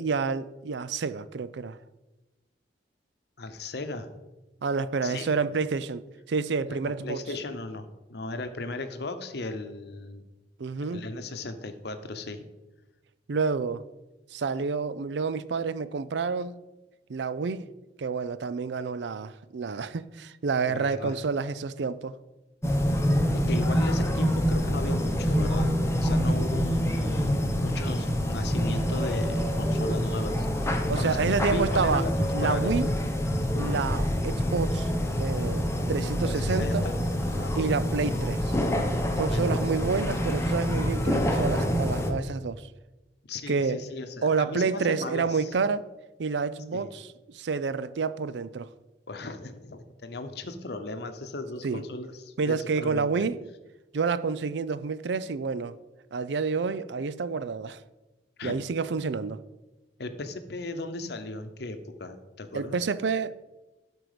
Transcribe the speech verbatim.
y, al, y a Sega, creo que era. ¿Al Sega? Ah, no, espera, ¿Sí? eso era en PlayStation. Sí, sí, el primer Xbox. PlayStation no, no. No, era el primer Xbox y el, uh-huh. el N sesenta y cuatro, sí. Luego salió, luego mis padres me compraron la Wii, que bueno, también ganó la, la, la guerra de consolas esos tiempos. Que igual en ese tiempo creo que no había mucho, ¿verdad? O sea, no hubo mucho nacimiento de consolas nuevas. O sea, en ese tiempo estaba la Wii, la Xbox eh, trescientos sesenta y la Play tres. Consolas muy buenas, pero tú sabes muy bien que consolas a esas dos. Sí, que sí, sí, o, sea, o la Play tres era muy cara y la Xbox sí. se derretía por dentro. Bueno, tenía muchos problemas esas dos sí. consolas. Mientras que con la Wii yo la conseguí en dos mil tres y bueno, a día de hoy ahí está guardada y ahí sigue funcionando. ¿El P S P dónde salió? ¿En qué época? ¿Te acuerdas? El P S P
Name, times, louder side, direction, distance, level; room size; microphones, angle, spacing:
voice 1, 0.0-1.8 4.6-6.0 6.3-7.2 10.6-11.0 13.3-13.9 14.3-16.6 17.1-17.7 18.0-22.2 30.9-32.1 32.3-32.9 33.6-34.9 35.2-36.8 37.6-38.6 39.2-42.7 43.5-43.8 44.2-45.9 46.2-47.1 47.3-48.7 51.6-51.8 52.4-53.4 53.9-55.8 56.1-57.8 58.4-59.4 62.5-63.4, right 5 dB, 70° right, 0.4 m, -29 dB
voice 2, 3.4-4.2 5.0-5.4 6.7-10.2 10.9-12.5 20.7-21.2 23.3-27.3 27.6-32.8 36.2-37.6 39.3-39.6 43.3-45.5 46.7-46.9 49.1-53.1 58.4-58.6 60.0-62.8, left 2 dB, 65° left, 0.8 m, -37 dB
sound 1, 22.6-42.1, equal, 15° left, 0.9 m, -26 dB
12.0 x 4.6 x 5.0 m
head